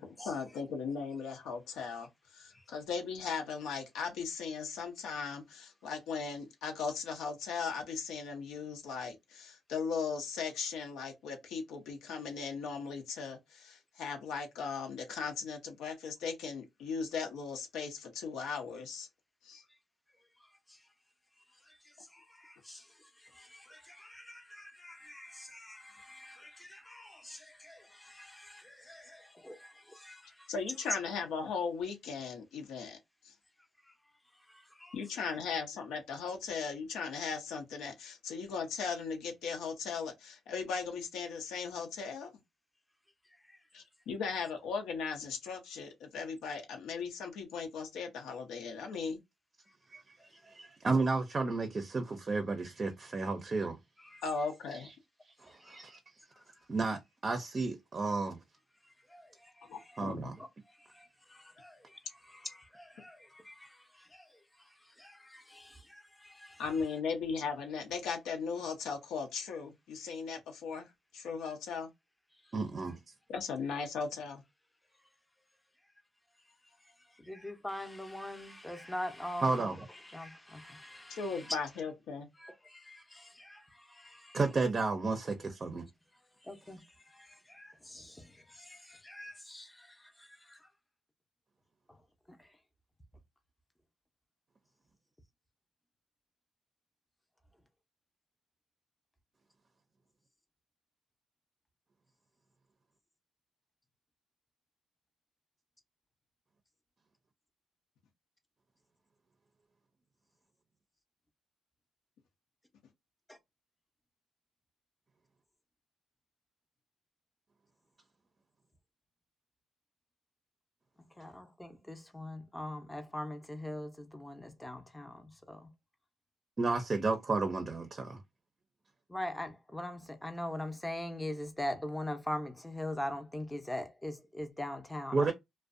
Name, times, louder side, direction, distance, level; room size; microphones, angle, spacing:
voice 1, 0.0-19.1 19.4-19.6 30.5-33.0 33.2-33.3 34.9-42.3 43.7-49.2 54.2-54.9 59.7-60.3 66.6-70.9 71.1-71.9 73.3-74.4 81.1-82.3, left 5 dB, 85° left, 0.7 m, -38 dB
voice 2, 21.7-30.5 34.5-35.0 43.5-43.6 50.2-50.3 54.0-54.2 55.5-55.8 56.3-56.4 59.1-59.8 60.4-60.5 60.9-64.4 64.9-66.6 77.2-79.7 80.0-81.6 82.4-84.4 86.4-90.7 92.3-92.5 113.3-113.4 121.2-125.7 129.1-135.3, left 1 dB, 10° left, 0.6 m, -43 dB
voice 3, 50.5-53.8 54.8-54.9 55.4-56.0 56.7-58.4 60.0-60.4 72.5-73.0 79.4-79.8 80.2-80.3 84.3-85.9 126.6-128.2 135.1-135.3, right 3 dB, 35° right, 0.5 m, -32 dB
2.5 x 2.1 x 2.4 m
cardioid pair, 90°, 0 cm